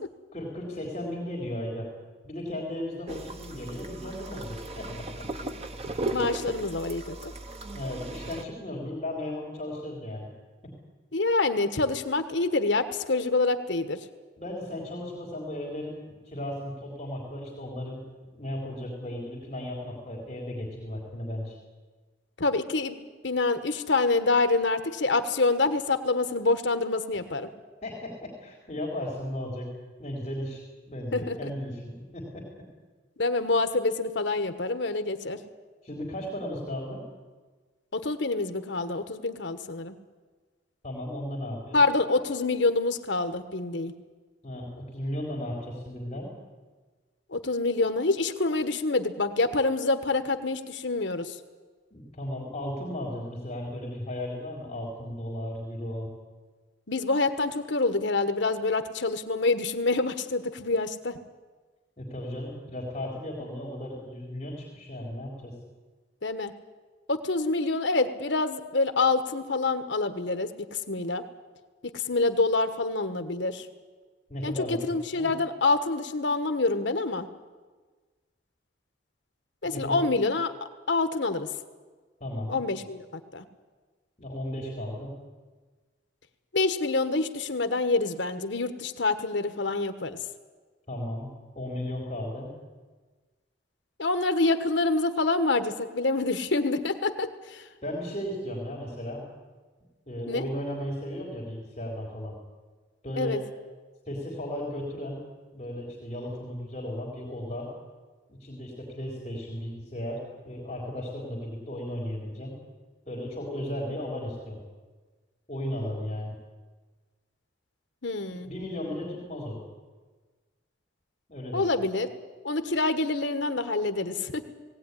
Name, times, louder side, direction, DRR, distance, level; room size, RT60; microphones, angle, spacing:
voice 1, 0.3-1.9 2.2-5.0 7.7-10.3 14.4-21.6 27.1-27.2 27.8-29.7 30.0-32.4 35.8-37.0 40.8-41.8 44.4-46.3 51.9-56.1 62.0-65.5 74.3-75.3 79.6-80.0 82.2-82.6 84.2-85.1 90.9-91.3 91.5-92.5 97.8-99.3 100.1-102.3 103.0-103.4 104.1-105.2 105.5-107.7 108.3-112.6 113.1-114.6 115.5-116.4 118.4-119.6 121.3-121.7, left 1 dB, 35° left, -2 dB, 4.1 m, -35 dB
sound 1, 3.1-8.4, right 2 dB, 35° right, 1.3 m, -36 dB
voice 2, 6.1-7.3 11.1-14.0 22.4-23.0 23.2-27.5 31.1-31.5 33.2-35.4 37.9-39.9 41.7-43.9 47.3-51.4 56.9-61.1 66.2-66.5 67.1-71.2 71.8-73.7 74.4-77.3 79.6-80.5 80.9-81.5 82.5-83.0 83.3-83.4 86.5-90.2 94.0-97.6 100.3-100.5 103.2-103.4 118.0-118.5 121.5-122.1 122.4-124.4, left 3 dB, 65° left, 9 dB, 1.3 m, -26 dB
19.5 x 17.5 x 9.9 m, 1.4 s
head